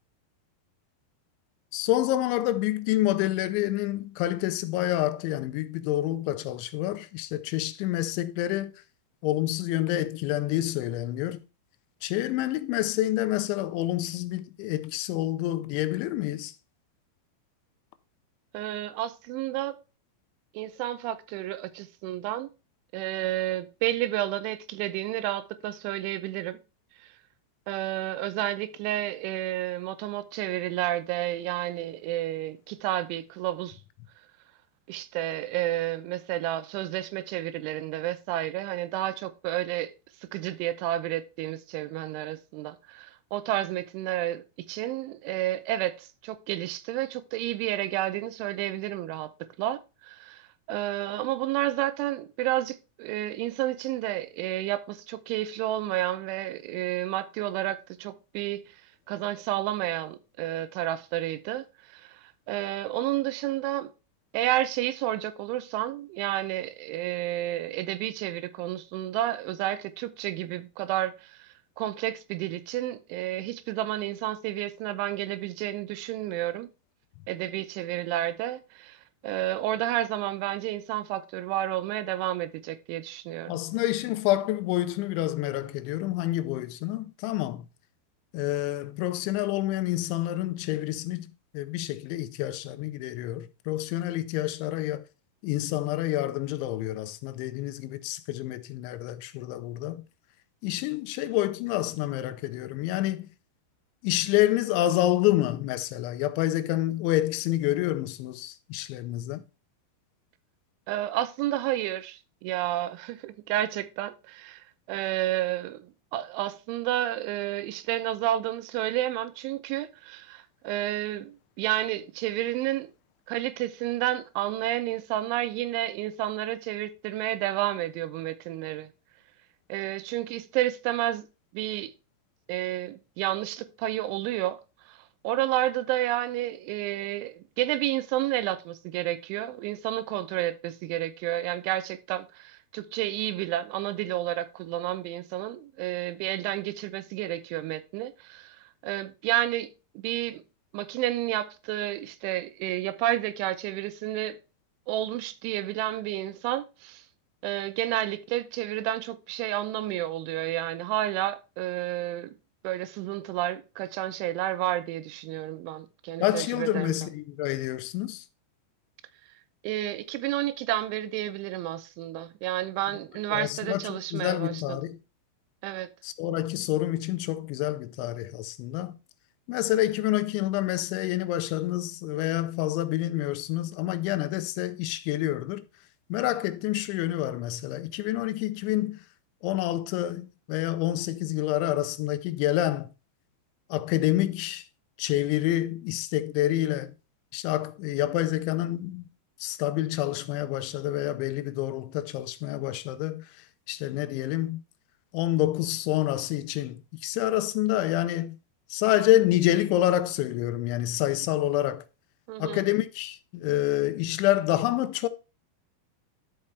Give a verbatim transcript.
Son zamanlarda büyük dil modellerinin kalitesi bayağı arttı. Yani büyük bir doğrulukla çalışıyorlar. İşte çeşitli meslekleri olumsuz yönde etkilendiği söyleniyor. Çevirmenlik mesleğinde mesela olumsuz bir etkisi oldu diyebilir miyiz? Ee, aslında insan faktörü açısından e, belli bir alanı etkilediğini rahatlıkla söyleyebilirim. Ee, özellikle e, motomot çevirilerde yani e, kitabi, kılavuz işte e, mesela sözleşme çevirilerinde vesaire hani daha çok böyle sıkıcı diye tabir ettiğimiz çevirmenler arasında o tarz metinler için e, evet çok gelişti ve çok da iyi bir yere geldiğini söyleyebilirim rahatlıkla. Ee, ama bunlar zaten birazcık e, insan için de e, yapması çok keyifli olmayan ve e, maddi olarak da çok bir kazanç sağlamayan e, taraflarıydı. Ee, onun dışında eğer şeyi soracak olursan yani e, edebi çeviri konusunda özellikle Türkçe gibi bu kadar kompleks bir dil için e, hiçbir zaman insan seviyesine ben gelebileceğini düşünmüyorum edebi çevirilerde. Ee, orada her zaman bence insan faktörü var olmaya devam edecek diye düşünüyorum. Aslında işin farklı bir boyutunu biraz merak ediyorum. Hangi boyutunu? Tamam. Ee, profesyonel olmayan insanların çevirisini e, bir şekilde ihtiyaçlarını gideriyor. Profesyonel ihtiyaçlara ya insanlara yardımcı da oluyor aslında. Dediğiniz gibi sıkıcı metinlerde şurada burada. İşin şey boyutunu da aslında merak ediyorum. Yani işleriniz azaldı mı mesela? Yapay zekanın o etkisini görüyor musunuz işlerinizde? Ee, aslında hayır ya gerçekten. Ee, a- aslında e, işlerin azaldığını söyleyemem çünkü e, yani çevirinin kalitesinden anlayan insanlar yine insanlara çevirttirmeye devam ediyor bu metinleri. E, çünkü ister istemez bir e, yanlışlık payı oluyor. Oralarda da yani e, gene bir insanın el atması gerekiyor. İnsanın kontrol etmesi gerekiyor. Yani gerçekten Türkçeyi iyi bilen, ana dili olarak kullanan bir insanın e, bir elden geçirmesi gerekiyor metni. E, yani bir makinenin yaptığı işte e, yapay zeka çevirisini olmuş diyebilen bir insan e, genellikle çeviriden çok bir şey anlamıyor oluyor yani hala e, böyle sızıntılar, kaçan şeyler var diye düşünüyorum ben kendi Kaç yıldır tecrübelerimden. mesleği icra ediyorsunuz? E, iki bin on ikiden beri diyebilirim aslında. Yani ben üniversitede Aslında çok çalışmaya güzel bir tarih. başladım. Evet. Sonraki sorum için çok güzel bir tarih aslında. Mesela iki bin on iki yılında mesleğe yeni başladınız veya fazla bilinmiyorsunuz ama gene de size iş geliyordur. Merak ettiğim şu yönü var mesela. iki bin on iki-iki bin on altı veya on sekiz yılları arasındaki gelen akademik çeviri istekleriyle işte ak- yapay zekanın stabil çalışmaya başladı veya belli bir doğrultuda çalışmaya başladı. İşte ne diyelim on dokuz sonrası için ikisi arasında yani sadece nicelik olarak söylüyorum yani sayısal olarak Hı hı. akademik e, işler daha mı çok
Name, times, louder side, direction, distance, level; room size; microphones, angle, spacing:
voice 1, 1.7-8.7 9.2-11.4 12.0-16.5 83.5-87.7 88.3-95.0 95.4-100.0 100.6-103.3 104.0-109.4 166.2-168.2 173.3-175.0 176.0-179.0 179.5-185.6 186.1-189.0 189.4-192.9 193.7-194.6 195.0-196.9 197.3-199.1 199.4-203.2 203.7-204.6 205.1-208.4 208.7-211.8 212.4-215.1, left 15 dB, 80° left, 3.0 m, -28 dB
voice 2, 18.5-19.8 20.5-22.5 22.9-26.6 27.7-33.8 34.9-39.9 40.3-44.4 44.7-49.3 49.6-50.4 50.7-58.6 59.1-61.7 61.9-62.2 62.5-63.9 64.3-71.5 71.8-76.7 77.3-79.0 79.2-83.6 110.9-122.9 123.3-128.9 129.7-131.2 131.5-131.9 132.5-134.6 134.9-135.0 135.2-148.6 148.8-149.7 150.0-150.4 150.7-154.4 154.9-157.0 157.4-162.3 162.6-167.1 169.6-175.0 175.6-175.9 212.3-212.6, right 14 dB, 85° right, 3.1 m, -30 dB
11.5 x 5.4 x 3.2 m
omnidirectional pair, 5.4 m